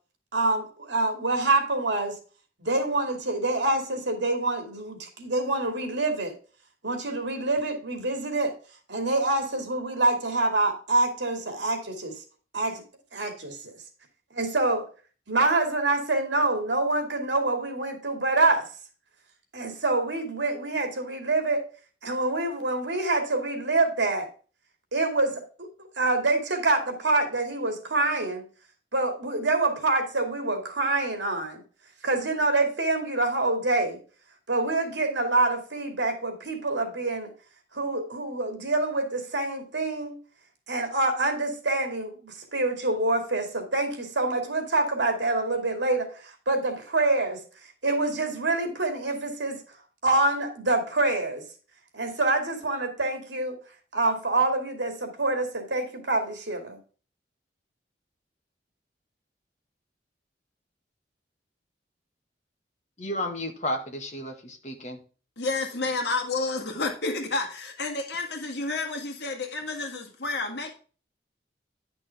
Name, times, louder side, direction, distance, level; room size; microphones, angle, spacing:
voice 1, 0.3-2.2 2.6-6.3 6.8-8.5 8.9-12.2 12.5-12.8 13.1-13.7 14.3-14.9 15.3-18.7 19.5-21.6 22.0-24.3 24.9-25.7 26.0-28.4 28.9-31.6 32.0-34.0 34.5-37.3 37.7-40.2 40.7-47.4 47.8-49.6 50.0-51.4 51.9-53.6 53.9-56.8, right 2 dB, 80° right, 2.6 m, -26 dB
voice 2, 63.0-65.0, left 1 dB, 40° left, 1.8 m, -32 dB
voice 3, 65.4-70.7, left 3 dB, 70° left, 1.9 m, -30 dB
11.0 x 6.1 x 3.5 m
head